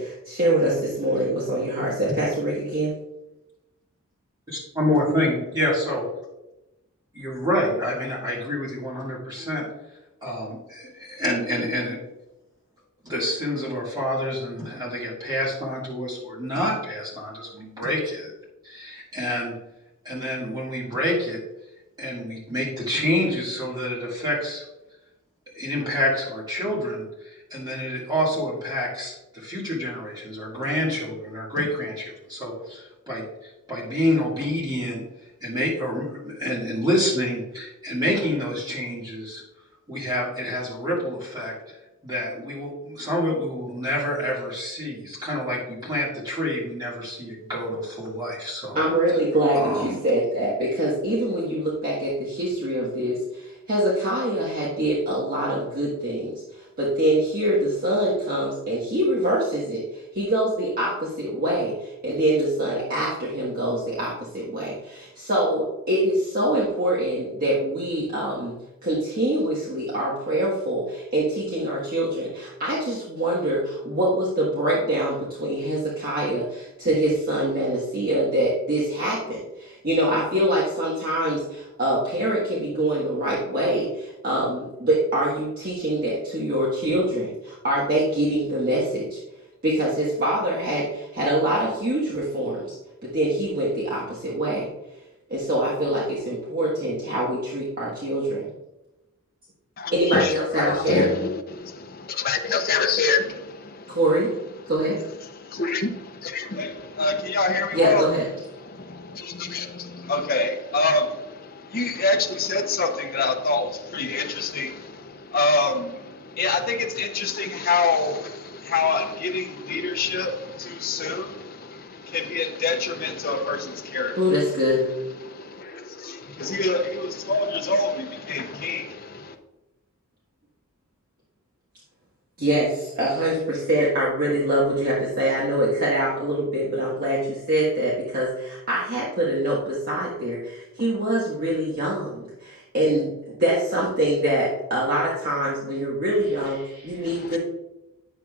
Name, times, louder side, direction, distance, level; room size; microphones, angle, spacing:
voice 1, 0.0-2.9 4.9-5.3 48.7-68.5 68.8-89.2 89.6-92.7 93.0-94.7 95.3-98.5 99.9-101.1 103.9-104.3 104.7-105.0 107.7-108.2 124.2-124.8 132.4-143.1 143.4-147.4, right 1 dB, 40° right, 1.5 m, -24 dB
voice 2, 4.5-6.1 7.1-9.7 10.2-12.0 13.0-18.3 18.6-19.6 20.0-21.4 22.0-24.6 25.5-35.0 35.4-39.4 39.9-41.8 42.0-48.8 49.5-50.0, left 1 dB, 20° right, 1.9 m, -27 dB
voice 3, 99.8-104.0 104.6-104.7 105.2-108.1 108.5-124.3 125.2-129.4 147.1-147.4, left 3 dB, 45° left, 0.7 m, -26 dB
9.9 x 7.1 x 2.4 m
head